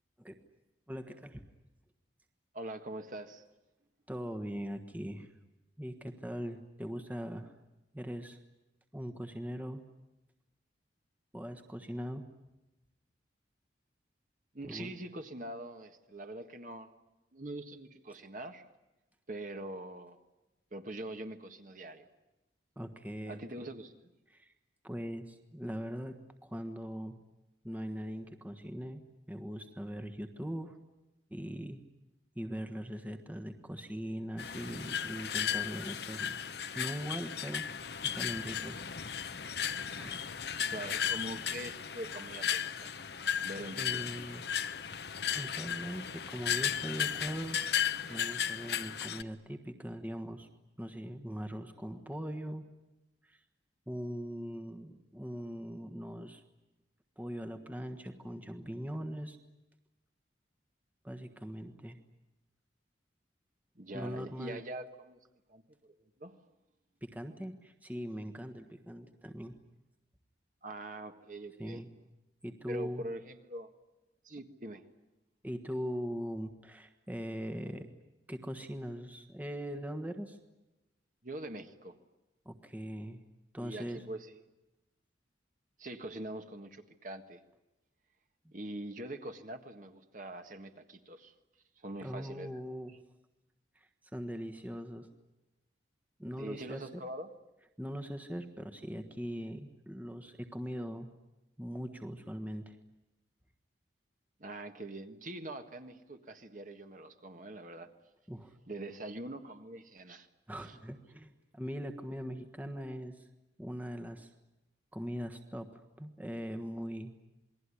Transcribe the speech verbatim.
Ok. Hola, ¿qué tal? Hola, ¿cómo estás? Todo bien aquí. ¿Y qué tal? ¿Te gusta? ¿Eres un cocinero o has cocinado? Mm, ¿Te Sí, gusta? sí he cocinado, este, la verdad que no, no me gusta mucho cocinar, pero, pero pues yo, yo me cocino diario. Ok, ¿A ti te ok. gusta cocinar? Pues la verdad, cuando no hay nadie que cocine, me gusta ver YouTube y, y ver las recetas de cocina y, e intentarlas hacer. No igual, pero me salen ricas. Claro, ¿cómo qué tipo de comida te gusta ver en YouTube? Pues usualmente, como yo soy de Ecuador, me gusta ver mi comida típica, digamos, no sé, un arroz con pollo, un, un- unos pollo a la plancha con champiñones, básicamente. Lo Ya, ya. ¿Y normal, allá comes picante, por ejemplo? picante, sí, me encanta el picante también, Ah, ok, ok. sí. ¿Y Pero, tú, por ejemplo, sí, dime. y tú, eh, qué cocinas? Eh, ¿de dónde eres? Yo de México. Ok, Y aquí entonces, pues sí, sí, cocinamos con mucho picante. Y yo de cocinar pues me gusta hacerme taquitos. Son muy fáciles de hacer. oh, son deliciosos. No ¿Sí, lo sí sé los has hacer, probado? no lo sé hacer, pero sí, aquí los he comido mucho usualmente. Ah, qué bien. Sí, no, acá en México casi diario yo me los como, eh, la verdad. Uf. De desayuno, comida y cena. A mí la comida mexicana es una de las comidas top, eh, muy,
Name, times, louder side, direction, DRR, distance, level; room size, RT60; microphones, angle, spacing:
voice 1, 0.9-1.4 4.1-5.4 5.8-7.5 7.9-8.4 8.9-9.8 11.3-12.2 14.7-14.9 22.8-23.4 24.3-24.5 24.8-26.1 26.4-27.2 27.6-29.0 29.3-30.8 31.3-31.8 32.3-36.4 36.7-37.6 38.0-38.8 40.0-40.2 43.7-44.4 45.2-47.6 48.1-50.5 50.8-52.7 53.2-53.4 53.9-56.4 57.2-59.4 61.0-62.0 63.9-64.6 67.0-69.5 71.6-71.9 72.4-73.1 75.4-77.9 78.3-80.4 82.4-83.2 83.5-84.0 92.0-92.9 93.7-95.1 96.2-97.0 97.8-101.1 101.6-102.8 108.3-108.5 110.5-113.3 113.6-114.3 114.9-117.1, equal, 10° right, 6 dB, 1.3 m, -41 dB
voice 2, 2.5-3.4 14.5-16.9 17.3-18.6 19.3-20.2 20.7-22.1 23.3-24.1 40.7-42.9 43.4-44.0 63.7-65.2 65.5-65.6 66.2-66.4 70.6-71.8 72.7-73.7 74.2-74.8 81.2-82.0 83.6-84.4 85.8-87.4 88.5-91.3 91.8-92.5 96.4-97.3 104.4-107.9 108.7-110.3 110.6-110.8, right 1 dB, 45° right, 6 dB, 1.6 m, -43 dB
sound 1, 34.4-49.2, left 9 dB, 60° left, 1.0 m, -35 dB
28.0 x 21.0 x 9.9 m, 0.99 s
head